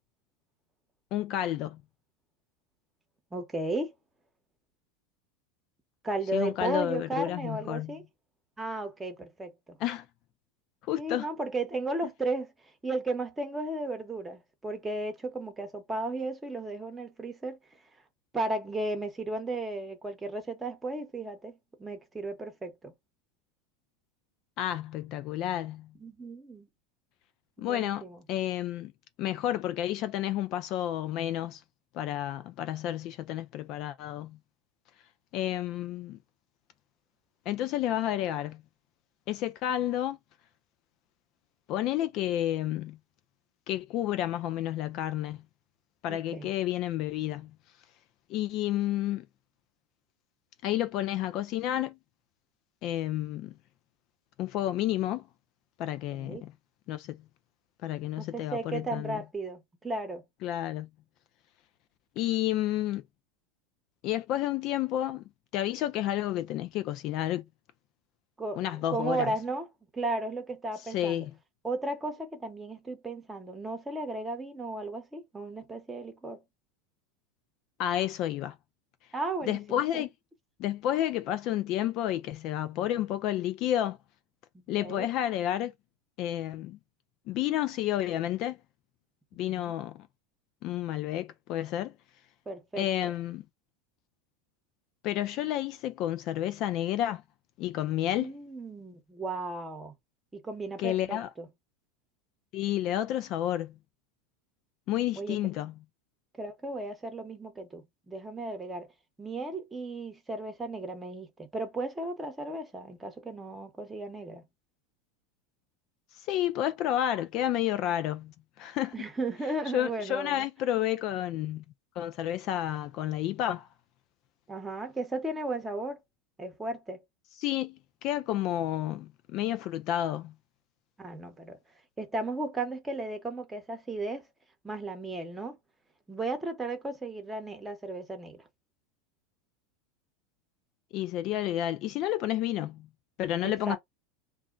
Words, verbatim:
Un caldo. Ok. ¿Caldo Sí, un de caldo de pollo, verduras carne o algo mejor. así? Ah, ok, perfecto. Sí, Justo. no, porque tengo los tres y el que más tengo es de verduras, porque he hecho como que asopados y eso y los dejo en el freezer para que me sirvan de cualquier receta después y fíjate, me sirve perfecto. Ah, espectacular. Ujú. Bueno, Buenísimo. em, mejor porque ahí ya tenés un paso menos para, para hacer si ya tenés preparado. Em, entonces le vas a agregar ese caldo, ponele que, em, que cubra más o menos la carne para que Ok. quede bien embebida. Y mm, ahí lo pones a cocinar, em, un fuego mínimo para que Ok. no se, para que no No se se te seque evapore tan tan rápido, claro. claro. Y, mm, y después de un tiempo, te aviso que es algo que tenés que cocinar co- unas dos Con horas, horas. ¿no? Claro, es lo que estaba pensando. Sí. Otra cosa que también estoy pensando, ¿no se le agrega vino o algo así? ¿O una especie de licor? A eso iba. Ah, buenísimo. Después de, después de que pase un tiempo y que se evapore un poco el líquido, le Ok. podés agregar eh, vino, sí, obviamente. Ok. Vino, un Malbec, puede ser. Perfecto. Em, pero yo la hice con cerveza negra y con miel, Wow. Y combina que le da, perfecto. y le da otro sabor, muy Oye, cre- distinto. creo que voy a hacer lo mismo que tú. Déjame agregar miel y cerveza negra, me dijiste. Pero puede ser otra cerveza, en caso que no consiga negra. Sí, podés probar, queda medio raro. Yo, Bueno, yo una bueno. vez probé con, con cerveza con la I P A. Ajá, que esa tiene buen sabor. Es fuerte. Sí, queda como medio frutado. Ah, no, pero estamos buscando es que le dé como que esa acidez más la miel, ¿no? Voy a tratar de conseguir la, ne- la cerveza negra. Y sería lo ideal. Y si no le pones vino, pero no le pongas Exacto.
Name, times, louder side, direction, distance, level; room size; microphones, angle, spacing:
voice 1, 1.1-1.8 6.3-7.9 9.8-10.1 10.8-11.3 24.6-25.9 27.6-28.9 29.2-31.6 31.9-34.4 35.3-36.2 37.5-38.6 39.3-40.2 41.7-43.0 43.7-45.4 46.0-47.5 48.3-49.3 50.6-52.0 52.8-53.6 54.4-55.3 55.8-56.5 56.9-57.2 57.8-59.2 60.4-60.9 62.2-63.0 64.0-65.2 65.5-67.4 68.6-69.3 70.9-71.3 77.8-78.6 79.4-80.1 80.6-84.0 84.7-85.7 86.2-86.8 87.3-88.6 89.4-90.1 90.6-91.9 92.8-93.4 95.0-97.2 97.6-98.3 100.8-101.3 102.5-103.7 104.9-105.7 116.2-118.9 119.7-121.6 122.0-123.7 127.4-130.3 140.9-142.9 143.2-143.8, left 12 dB, 50° left, 0.4 m, -30 dB
voice 2, 3.3-3.9 6.0-8.0 8.6-9.8 11.0-12.5 12.8-17.6 18.3-22.9 26.0-26.7 27.6-28.2 46.1-46.5 56.1-56.5 58.2-60.2 68.4-69.7 69.9-71.3 71.6-76.4 79.1-80.0 84.5-85.1 89.5-89.7 92.5-93.1 98.1-99.9 100.3-101.5 105.2-105.5 106.4-108.9 109.2-114.4 118.9-120.5 124.5-126.0 126.4-127.0 131.0-131.6 132.0-134.3 134.6-135.6 136.1-138.4 143.4-143.8, right 2 dB, 10° right, 0.9 m, -35 dB
2.3 x 2.1 x 3.7 m
supercardioid pair, 125°, 0 cm